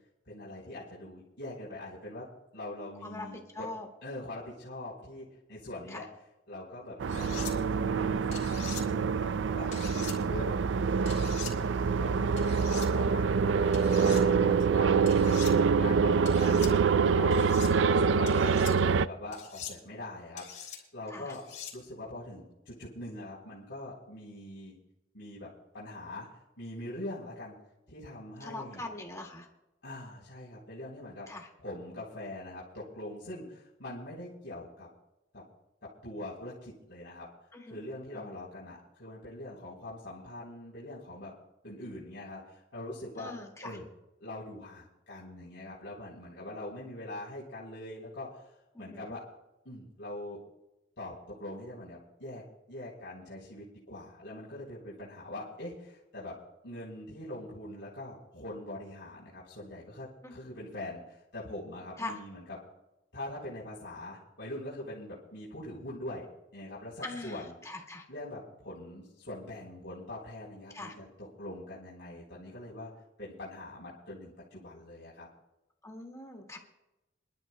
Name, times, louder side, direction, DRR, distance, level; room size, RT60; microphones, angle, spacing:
voice 1, 0.3-2.3 2.5-3.7 4.0-6.0 6.5-10.6 10.9-16.8 17.1-21.4 21.7-24.7 25.1-26.3 26.6-27.6 27.9-28.9 29.8-31.3 31.6-34.9 35.3-35.4 36.0-37.3 37.7-41.3 41.6-43.3 43.6-43.9 44.2-49.2 49.6-50.4 51.0-52.4 52.7-56.4 56.6-62.4 63.1-66.3 66.5-67.8 68.1-71.0 71.4-75.3, left 1 dB, 65° left, -7 dB, 3.7 m, -43 dB
voice 2, 3.5-3.9 5.9-6.1 9.8-10.4 21.1-21.3 28.4-29.5 31.3-31.5 37.5-37.8 38.1-38.3 43.2-43.8 48.7-49.2 60.2-60.3 62.0-62.2 67.0-68.1 70.7-70.9 75.8-76.6, left 2 dB, 15° left, 1 dB, 2.0 m, -42 dB
sound 1, 7.0-19.1, right 5 dB, 75° right, 0.4 m, -26 dB
sound 2, 7.1-7.5 8.3-8.8 9.7-10.2 11.1-11.5 12.4-12.9 13.7-14.2 15.1-15.5 16.3-16.7 17.3-17.7 18.3-18.7 19.3-19.8 20.4-20.8 21.3-21.7, left 8 dB, 40° left, 5.4 m, -43 dB
27.5 x 12.5 x 2.2 m, 0.94 s
head